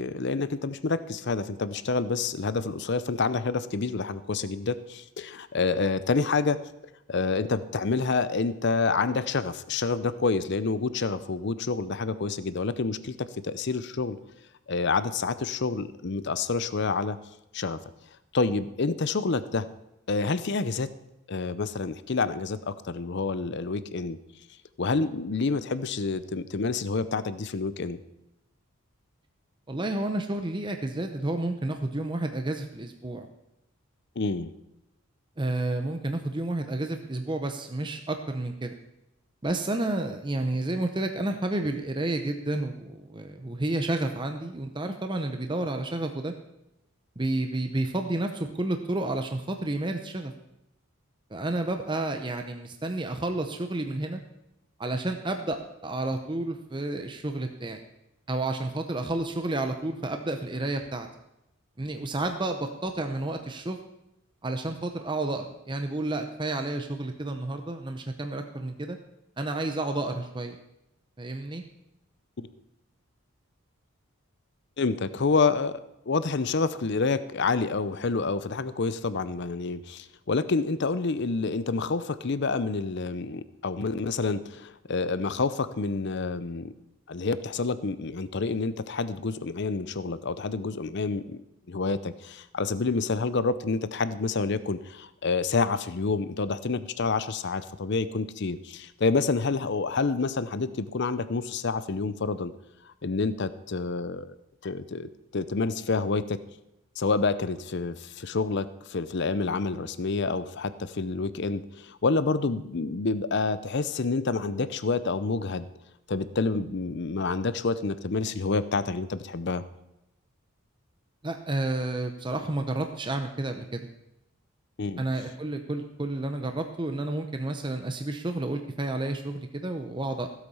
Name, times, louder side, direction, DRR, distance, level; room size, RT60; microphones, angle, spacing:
voice 1, 0.0-6.6 7.1-14.2 14.7-17.2 17.5-17.8 18.3-19.7 20.1-20.9 21.3-24.2 24.8-28.0 34.2-34.5 72.4-72.5 74.8-75.8 76.1-86.7 87.1-91.4 91.7-102.5 103.0-104.3 104.6-106.4 107.0-115.7 116.1-119.6 124.8-125.0, left 4 dB, 55° left, 14 dB, 0.6 m, -28 dB
voice 2, 29.7-33.3 35.4-38.7 39.4-46.3 47.2-50.3 51.3-54.2 54.8-57.8 58.3-61.1 61.8-63.8 64.4-69.0 69.4-70.6 71.2-71.6 121.2-123.9 125.0-130.3, right 2 dB, 20° right, 6 dB, 0.7 m, -30 dB
15.5 x 8.3 x 5.5 m, 0.87 s
head